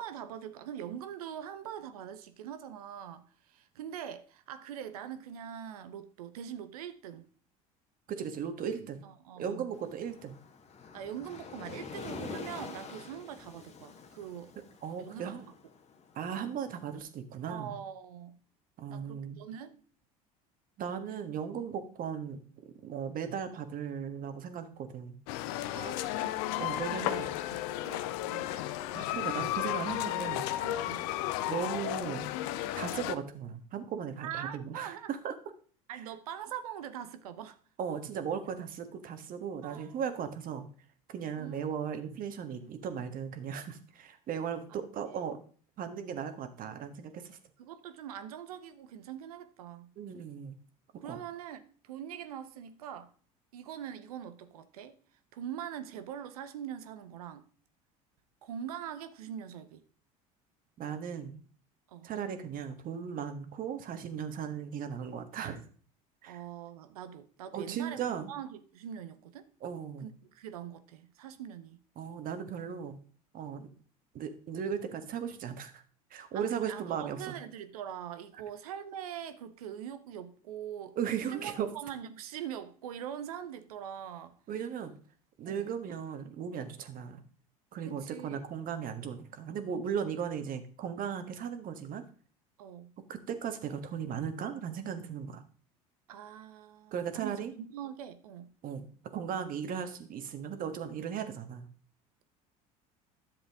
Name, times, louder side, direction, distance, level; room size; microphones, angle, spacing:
voice 1, 0.0-7.3 9.0-9.7 10.9-14.5 15.0-15.3 17.5-18.4 18.9-19.8 25.7-26.4 26.9-28.5 30.6-31.1 34.2-35.1 35.9-37.6 39.6-40.0 41.4-41.7 42.6-42.8 45.1-45.2 47.6-49.9 51.0-53.1 53.5-55.0 55.3-57.5 58.4-59.8 61.9-62.1 66.3-68.0 68.3-69.5 70.0-71.8 76.3-81.0 81.3-84.4 85.4-85.7 87.9-88.4 92.6-92.9 96.1-98.5, right 9 dB, 85° right, 0.9 m, -43 dB
voice 2, 8.1-9.0 9.4-10.4 14.8-15.4 16.1-17.8 18.8-19.4 20.8-25.2 26.6-27.3 28.9-30.4 31.5-32.3 32.7-35.3 37.8-40.7 41.1-45.4 45.8-47.4 50.0-50.6 51.1-51.2 60.8-61.4 62.0-65.6 66.2-66.4 67.5-68.3 69.6-70.1 72.0-73.0 73.3-73.7 74.1-75.8 76.1-77.3 80.9-81.7 84.5-84.9 85.4-87.2 87.7-92.0 93.1-95.4 96.9-97.5 98.6-101.7, right 7 dB, 50° right, 1.5 m, -37 dB
Waves surf, 9.7-16.8, left 5 dB, 35° left, 1.5 m, -46 dB
sound 1, 25.3-33.2, left 14 dB, 70° left, 0.6 m, -34 dB
10.5 x 7.4 x 3.6 m
hypercardioid pair, 80°, 19 cm